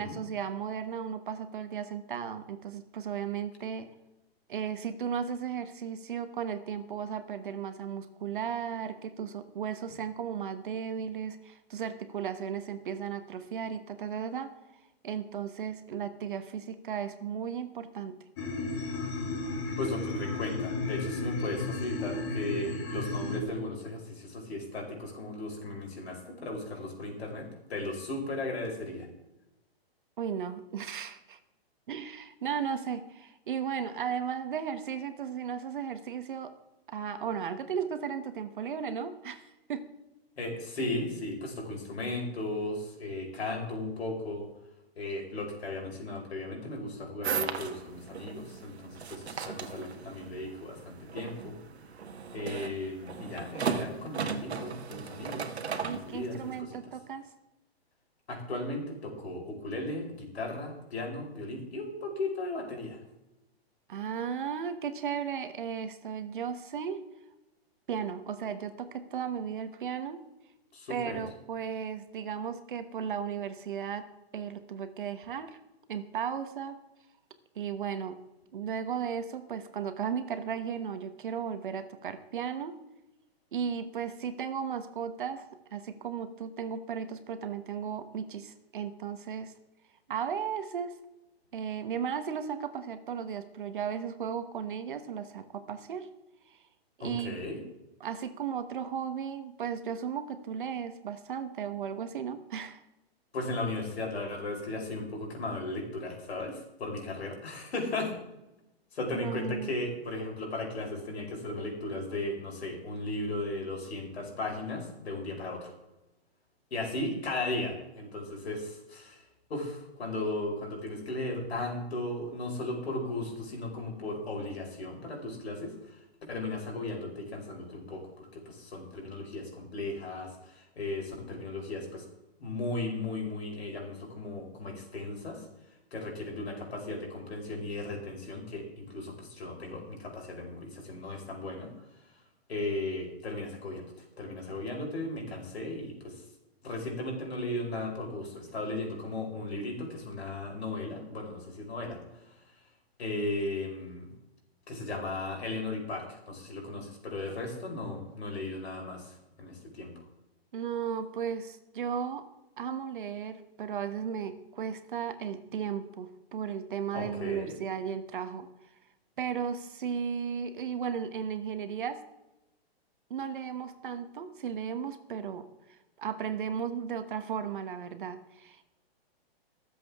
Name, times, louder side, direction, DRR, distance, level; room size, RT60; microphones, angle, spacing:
voice 1, 0.0-3.9 4.5-14.5 15.0-18.2 30.2-31.4 31.9-36.5 36.9-39.8 55.8-57.3 63.9-67.0 67.9-70.2 70.9-75.6 75.9-76.8 77.5-78.2 78.5-82.8 83.5-89.6 90.1-91.0 91.5-96.1 97.0-97.4 98.0-102.8 109.1-109.7 160.5-162.3 162.6-168.5 169.2-172.0 173.1-175.5 176.0-178.6, right 7 dB, 55° right, 9 dB, 1.3 m, -35 dB
sound 1, 18.4-23.4, left 3 dB, 25° left, 1.3 m, -33 dB
voice 2, 19.8-29.1 40.4-44.5 45.0-51.6 52.3-55.6 55.8-56.8 58.3-63.0 70.7-71.2 97.0-97.6 103.3-108.1 108.9-115.7 116.7-119.2 119.5-126.0 126.3-132.0 132.4-135.5 135.9-141.7 142.5-146.2 146.6-152.2 153.0-154.1 154.7-160.0 166.9-167.6, left 2 dB, 80° left, 1 dB, 4.9 m, -36 dB
sound 2, 47.2-56.6, right 6 dB, 90° right, 1.6 m, -37 dB
23.5 x 7.8 x 3.6 m, 0.97 s
hypercardioid pair, 170°, 31 cm